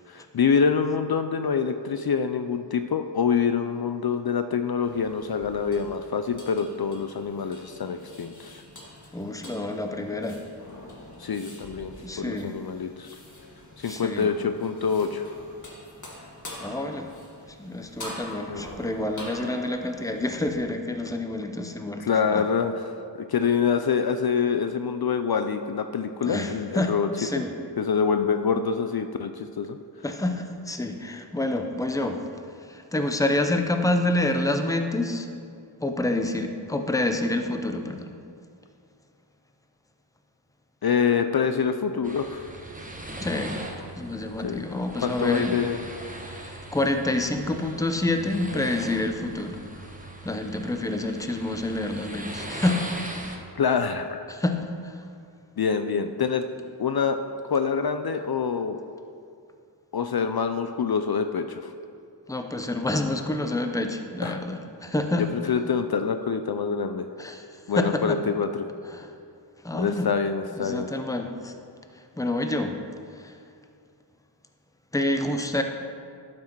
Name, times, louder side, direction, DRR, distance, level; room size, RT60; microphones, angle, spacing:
voice 1, 0.1-8.6 11.2-13.2 13.8-15.3 18.5-18.6 22.0-27.1 27.8-29.8 40.8-42.4 44.4-44.7 45.0-45.8 53.6-54.3 55.6-56.4 56.8-57.2 57.4-58.8 59.9-61.7 64.2-64.4 65.2-67.1 67.7-68.7 69.7-70.9, left 6 dB, 55° left, 8 dB, 0.5 m, -26 dB
sound 1, 4.8-20.5, left 1 dB, 40° left, 1.8 m, -45 dB
voice 2, 9.1-10.4 12.0-12.5 13.9-14.3 16.6-17.1 17.6-22.0 22.3-22.4 26.2-27.5 30.0-32.2 32.7-35.3 35.8-38.1 43.2-43.6 44.0-45.6 46.5-49.6 50.2-52.9 54.3-55.0 62.3-65.2 67.2-67.4 67.8-68.2 68.9-69.1 69.6-70.1 70.5-71.5 72.2-72.8 73.2-73.3 74.9-75.6, left 2 dB, 10° left, 5 dB, 0.7 m, -28 dB
sound 2, 42.0-53.4, right 1 dB, 20° right, 1.1 m, -39 dB
11.5 x 6.1 x 4.6 m, 2.4 s
wide cardioid pair, 65°, 44 cm